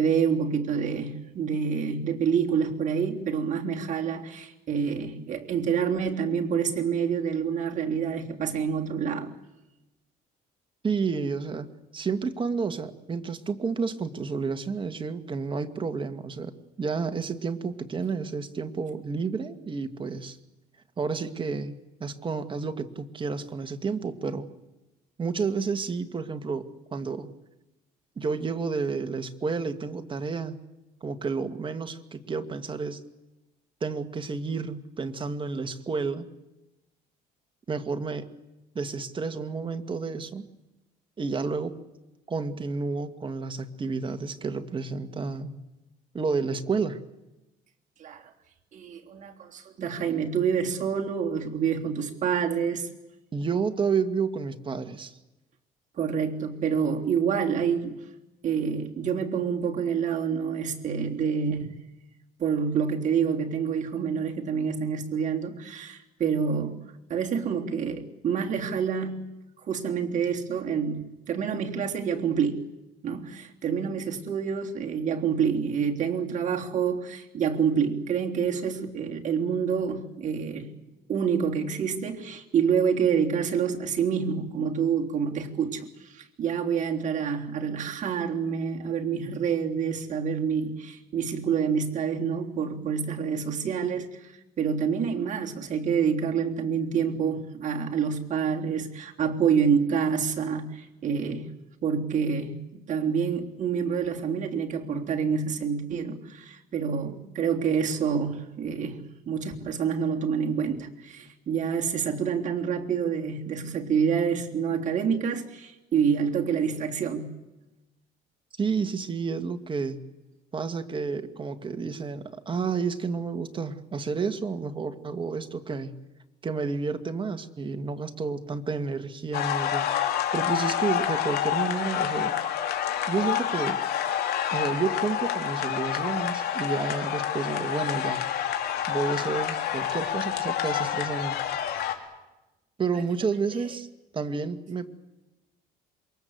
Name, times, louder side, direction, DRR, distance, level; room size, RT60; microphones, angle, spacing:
voice 1, 0.0-9.3 48.0-48.3 48.7-52.9 56.0-58.0 58.4-61.7 62.4-66.8 67.1-69.2 69.7-71.0 71.3-72.6 73.0-80.7 81.1-101.5 101.8-117.3, right 7 dB, 45° right, 0 dB, 3.3 m, -27 dB
voice 2, 10.8-11.7 11.9-16.5 16.8-20.4 21.0-21.8 22.0-24.5 25.2-26.7 26.9-27.3 28.2-30.5 31.0-33.0 33.8-36.3 37.7-38.3 38.7-40.5 41.2-41.7 42.3-45.6 46.1-47.0 53.3-55.2 118.6-120.1 120.5-126.0 126.4-132.4 133.1-133.8 134.5-138.2 138.9-141.4 142.8-143.9 144.1-144.9, right 5 dB, 30° right, 8 dB, 2.0 m, -30 dB
sound 1, 129.3-141.9, left 10 dB, 70° left, 3.7 m, -28 dB
27.5 x 23.0 x 8.1 m, 1.0 s
cardioid pair, 110°, 17 cm